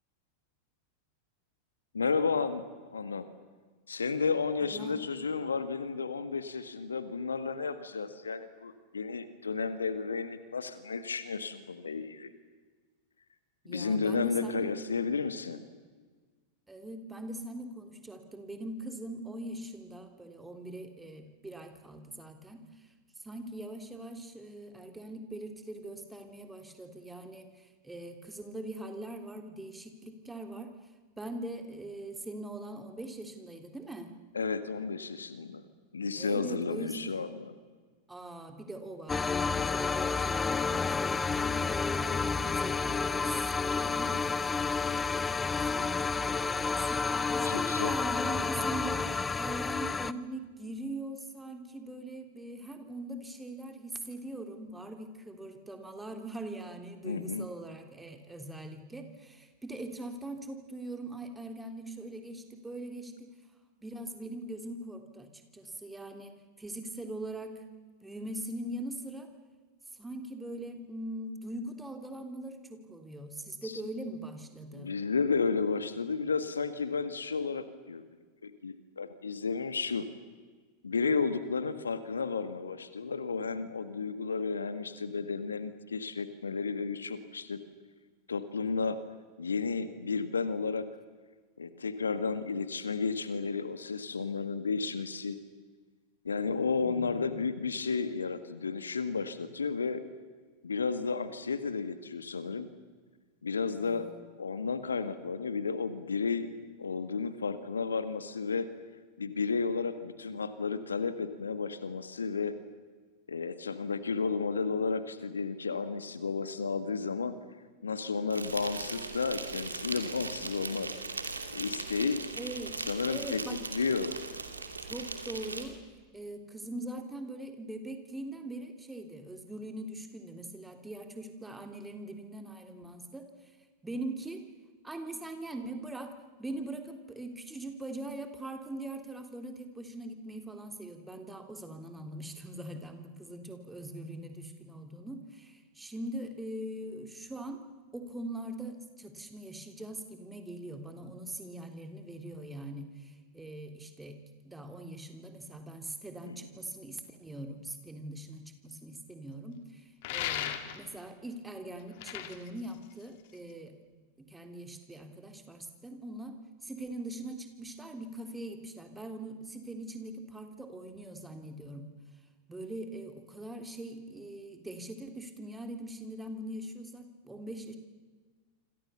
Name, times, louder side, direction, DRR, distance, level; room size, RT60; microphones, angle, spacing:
voice 1, 1.9-3.3 3.9-12.3 13.7-15.6 34.3-35.6 35.9-37.6 47.4-47.9 57.0-57.5 73.6-73.8 74.7-78.0 78.4-80.1 80.8-87.6 88.3-89.0 89.4-90.9 91.6-95.4 96.2-100.0 100.6-102.7 103.4-104.1 104.4-108.7 109.2-112.5 113.3-117.4 117.8-120.9 121.5-122.2 122.8-124.1 156.3-156.5, left 5 dB, 75° left, 12 dB, 1.7 m, -32 dB
voice 2, 4.6-5.0 13.6-14.6 16.7-22.6 23.2-30.7 31.2-34.1 36.1-37.2 38.1-44.1 44.8-49.1 49.3-63.3 63.8-67.5 68.0-69.3 69.9-74.9 96.8-97.5 103.8-104.2 122.3-122.7 123.1-123.6 124.8-125.8 126.1-133.3 133.8-134.4 134.8-147.6 147.9-154.2 154.4-163.7 164.2-171.9 172.5-177.8, right 1 dB, 10° right, 6 dB, 3.4 m, -42 dB
sound 1, 39.1-50.1, left 4 dB, 15° left, 1.0 m, -30 dB
Insect, 118.3-125.6, right 3 dB, 80° right, 2.6 m, -39 dB
sound 2, 160.0-161.0 161.8-163.5, left 12 dB, 50° left, 2.4 m, -37 dB
28.0 x 26.5 x 7.0 m, 1.4 s
figure-of-eight pair, 90°, 0 cm